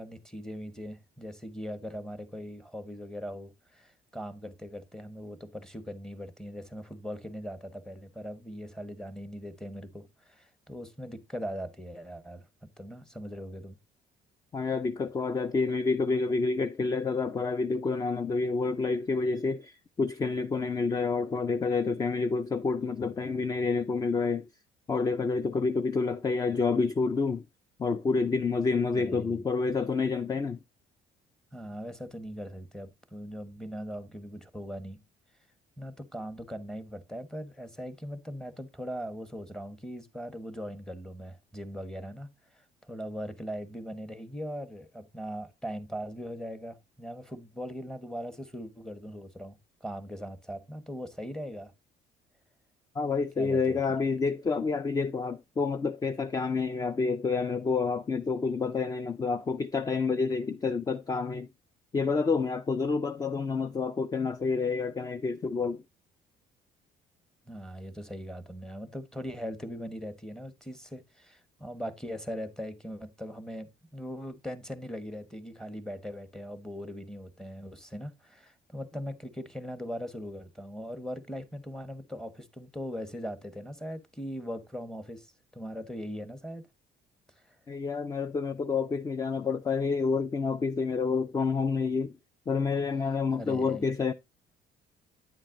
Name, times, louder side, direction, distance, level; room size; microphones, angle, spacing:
voice 1, 0.0-12.5 12.8-13.8 28.9-29.4 31.5-35.0 35.8-51.7 53.4-53.8 67.5-86.6 87.5-87.6 93.3-93.9, equal, 5° left, 1.1 m, -40 dB
voice 2, 14.5-24.5 24.9-27.4 27.8-30.6 53.0-61.5 61.9-65.8 87.7-92.2 92.5-94.1, left 4 dB, 20° left, 0.4 m, -28 dB
9.5 x 7.3 x 2.5 m
cardioid pair, 110°, 17 cm